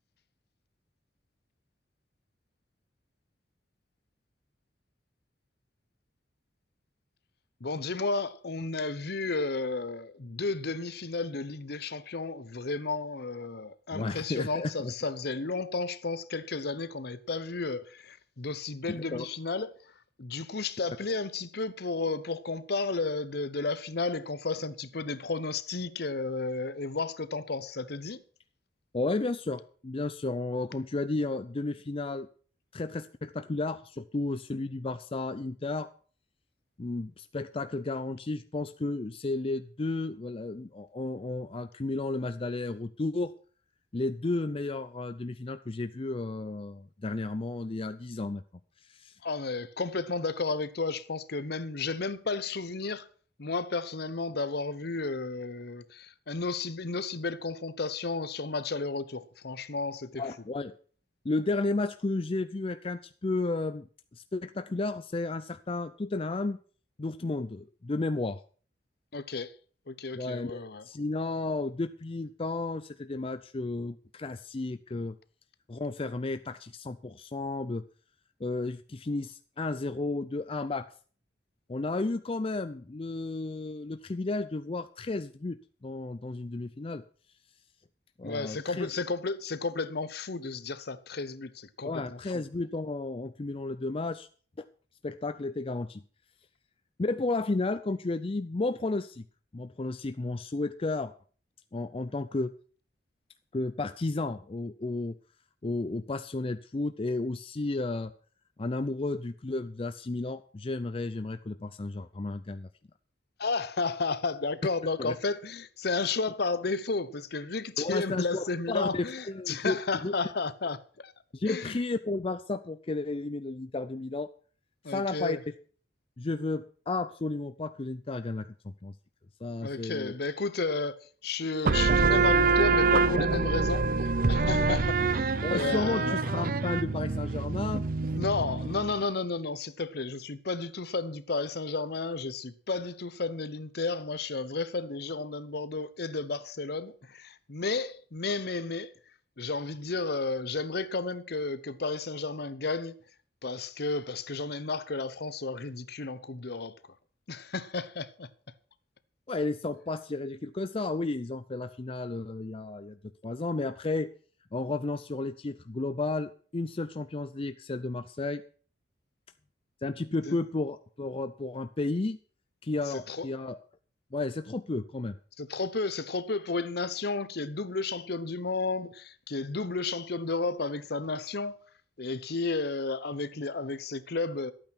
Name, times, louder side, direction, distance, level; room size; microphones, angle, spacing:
voice 1, 7.6-19.7 20.2-28.2 49.2-53.1 53.4-60.1 69.1-69.5 69.9-70.8 88.2-92.4 113.4-121.1 121.5-121.8 124.8-125.4 129.6-131.0 131.2-136.2 138.1-148.9 149.4-153.0 153.4-156.8 157.3-158.3 170.3-170.4 172.9-173.3 175.4-181.6 182.0-184.5, left 3 dB, 55° left, 0.8 m, -32 dB
voice 2, 13.9-14.9 18.9-19.3 28.9-32.3 32.7-35.9 36.8-43.3 43.9-48.4 48.8-49.1 60.1-60.8 61.2-63.9 64.1-66.6 67.0-68.4 70.1-75.2 75.7-77.8 78.4-80.9 81.7-87.0 88.2-88.9 91.8-94.3 94.6-94.7 95.0-96.0 97.0-99.2 99.5-101.1 101.7-102.5 103.5-105.2 105.6-108.1 108.6-112.7 115.0-115.1 117.8-120.1 121.3-124.3 124.9-125.4 126.2-128.9 129.4-130.1 135.4-137.8 159.3-163.0 163.2-164.1 164.5-168.4 169.8-172.2 172.6-173.6 174.1-175.2, left 2 dB, 30° left, 0.5 m, -33 dB
sound 1, 131.6-138.9, right 4 dB, 50° right, 0.6 m, -26 dB
12.5 x 8.9 x 6.0 m
head